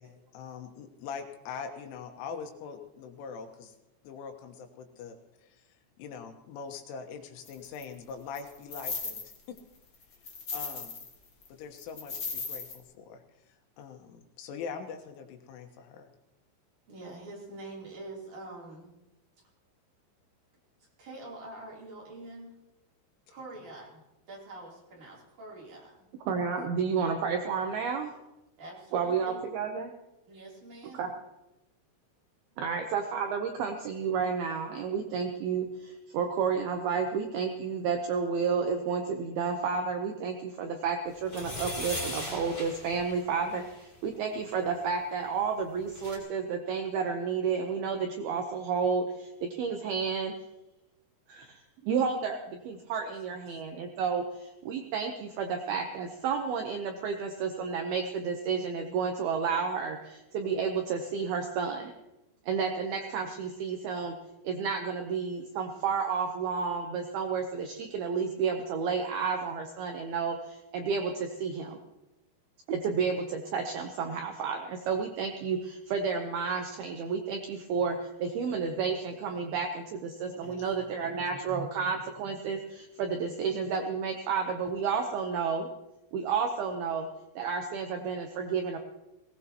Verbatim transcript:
Um, like I, you know, I always quote the world because the world comes up with the, you know, most uh, interesting sayings, but life be lifing. um, but there's so much to be grateful for. Um, so yeah, I'm definitely going to be praying for her. Yeah, his name is um, K O R R E O N, Corian. That's how it's pronounced, Corian. Corian. Do you want to pray for him now? Absolutely. While we all together? Yes, ma'am. Okay. All right, so Father, we come to you right now, and we thank you for Corian's life. We thank you that your will is going to be done, Father. We thank you for the fact that you're going to uplift and uphold this family, Father. We thank you for the fact that all the resources, the things that are needed, and we know that you also hold the king's hand. You hold the, the king's heart in your hand. And so we thank you for the fact that someone in the prison system that makes the decision is going to allow her to be able to see her son. And that the next time she sees him is not going to be some far off long, but somewhere so that she can at least be able to lay eyes on her son and know and be able to see him and to be able to touch him somehow, Father. And so we thank you for their minds changing. We thank you for the humanization coming back into the system. We know that there are natural consequences for the decisions that we make, Father, but we also know, we also know that our sins have been forgiven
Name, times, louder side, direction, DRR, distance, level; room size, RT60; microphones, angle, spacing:
voice 1, 0.0-3.8 4.0-9.6 10.5-10.9 11.5-16.1 23.3-23.4 26.5-26.7 80.4-80.6, left 6 dB, 90° left, 5 dB, 3.7 m, -43 dB
sound 1, 7.5-7.8 8.3-9.6 9.9-11.1 11.4-11.5 11.8-12.8, left 4 dB, 60° left, 1.2 m, -37 dB
voice 2, 16.9-18.9 21.0-22.6 23.3-26.1 28.6-29.5 30.3-31.1 32.5-32.6 53.1-53.2 80.3-81.3, right 2 dB, 45° right, -4 dB, 4.4 m, -46 dB
voice 3, 26.3-28.1 28.9-29.9 30.9-31.1 32.6-50.3 51.3-51.6 51.8-61.9 62.5-64.2 64.4-71.8 72.7-85.7 86.1-87.1 87.4-88.8, right 5 dB, 75° right, 4 dB, 2.3 m, -31 dB
sound 2, 41.2-43.8 45.5-45.6 45.8-46.2, left 1 dB, 15° left, 1.5 m, -39 dB
19.0 x 18.0 x 3.0 m, 0.94 s
omnidirectional pair, 5.5 m